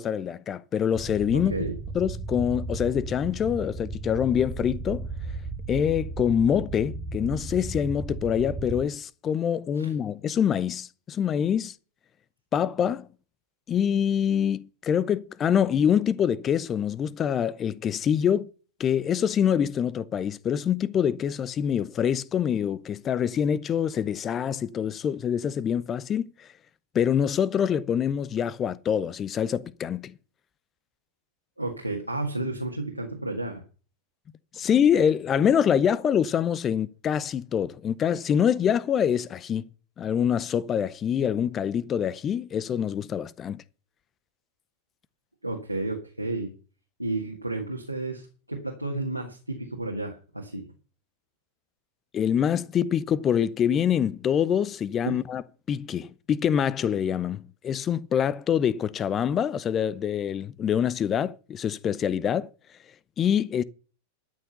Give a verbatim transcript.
gustar el de acá, pero lo servimos Ok. nosotros con, o sea, es de chancho, o sea, chicharrón bien frito, eh, con mote, que no sé si hay mote por allá, pero es como un, ma- es un maíz, es un maíz, papa y creo que, ah, no, y un tipo de queso, nos gusta el quesillo, que eso sí no he visto en otro país, pero es un tipo de queso así medio fresco, medio que está recién hecho, se deshace y todo eso, se deshace bien fácil, pero nosotros le ponemos yajo a todo, así, salsa picante. Ok. Ah, a ustedes les gusta mucho el picante por allá. Sí, el- al menos la llajua la usamos en casi todo. En ca- si no es llajua, es ají. Alguna sopa de ají, algún caldito de ají, eso nos gusta bastante. Ok, ok. Y, por ejemplo, ustedes, ¿qué plato es el más típico por allá? Así. El más típico por el que vienen todos se llama pique. Pique macho le llaman. Es un plato de Cochabamba, o sea, de, de- de una ciudad, es su especialidad. Y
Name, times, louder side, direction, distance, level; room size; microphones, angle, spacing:
voice 1, 0.0-1.5 1.9-5.1 5.7-11.7 12.5-13.1 13.7-18.5 18.8-26.5 26.9-30.1 34.5-39.6 40.0-43.6 52.1-55.4 55.7-62.5 63.2-63.6, left 8 dB, 25° left, 0.7 m, -25 dB
sound 1, 0.9-8.8, right 3 dB, 15° right, 2.6 m, -35 dB
voice 2, 1.3-1.8 9.8-9.9 31.6-33.6 45.4-46.5 47.0-50.7 55.0-55.2, right 2 dB, 90° right, 1.9 m, -32 dB
12.5 x 6.9 x 6.8 m
figure-of-eight pair, 90°, 0 cm